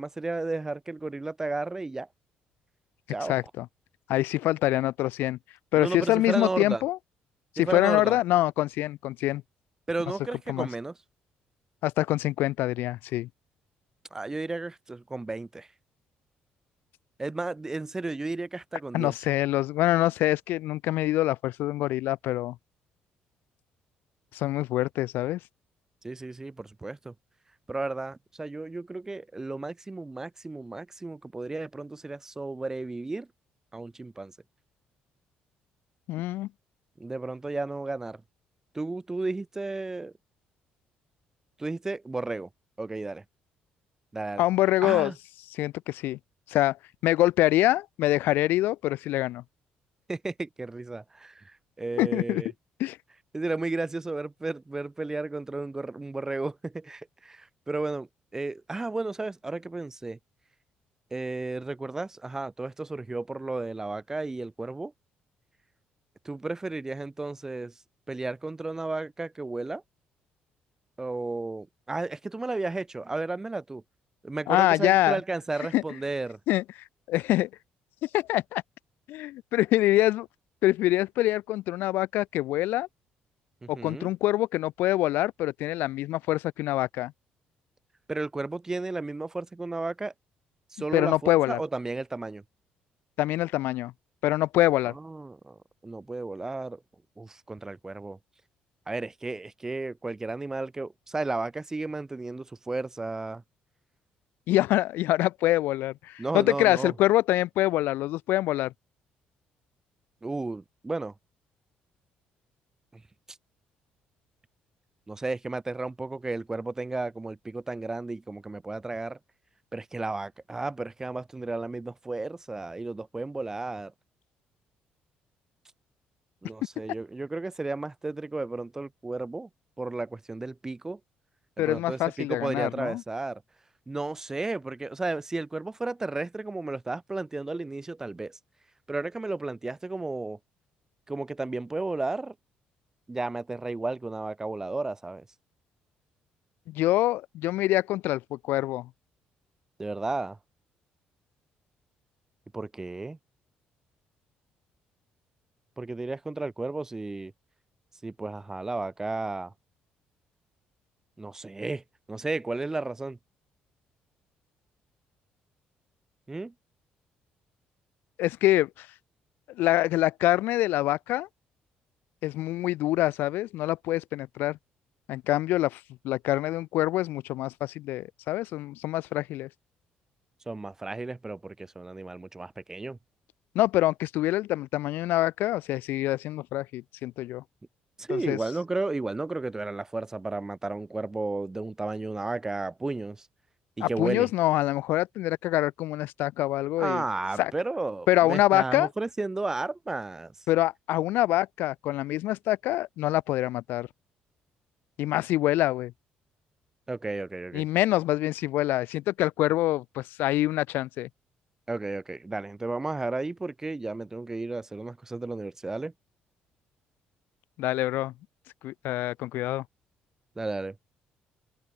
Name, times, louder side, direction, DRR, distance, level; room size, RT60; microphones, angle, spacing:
voice 1, 0.0-2.1 3.1-3.4 5.8-6.8 7.6-8.2 9.9-11.0 14.1-15.7 17.2-19.1 26.0-27.1 27.7-33.3 33.7-34.4 37.0-38.2 38.7-40.1 41.6-42.5 42.8-43.2 44.1-44.4 44.8-45.2 50.1-52.5 53.3-58.1 58.3-60.2 61.1-64.9 66.3-67.7 68.1-69.8 71.0-73.8 74.2-76.4 83.6-84.1 88.1-90.1 90.7-92.4 94.8-96.8 97.2-98.2 98.9-103.4 106.2-106.9 110.2-111.1 115.1-119.2 119.7-123.9 126.4-129.5 129.8-131.0 131.6-133.4 133.9-138.4 138.9-140.4 141.1-142.3 143.1-145.3 149.8-150.4 152.5-153.2 155.8-157.3 158.0-159.5 161.2-161.8 162.1-163.2 166.3-166.5 180.5-183.0 188.0-193.3 193.8-194.3 196.8-200.3 206.9-207.6 211.7-215.9 220.4-220.8, right 3 dB, 15° right, 1.9 m, -33 dB
voice 2, 3.3-3.7 4.1-5.4 5.7-7.0 7.6-9.4 10.5-10.7 11.8-13.3 18.9-22.6 24.3-25.4 36.1-36.5 44.4-45.1 45.5-46.2 46.5-46.8 47.0-49.4 52.0-52.4 52.8-53.0 74.5-75.2 75.7-75.8 76.5-76.6 77.1-77.5 78.1-78.6 79.1-80.3 80.6-82.9 83.7-87.1 90.9-91.6 93.2-93.9 94.2-94.9 104.5-108.7 131.6-133.0 146.7-148.9 168.2-168.9 169.6-171.3 172.2-174.6 175.1-179.5 183.5-187.4 188.1-188.4 193.8-197.0 197.4-197.5 198.1-198.9 200.5-203.9 205.0-205.9 207.5-211.1 217.6-218.1 218.6-219.6, left 16 dB, 85° left, 0.4 m, -25 dB
open air
cardioid pair, 125°, 3 cm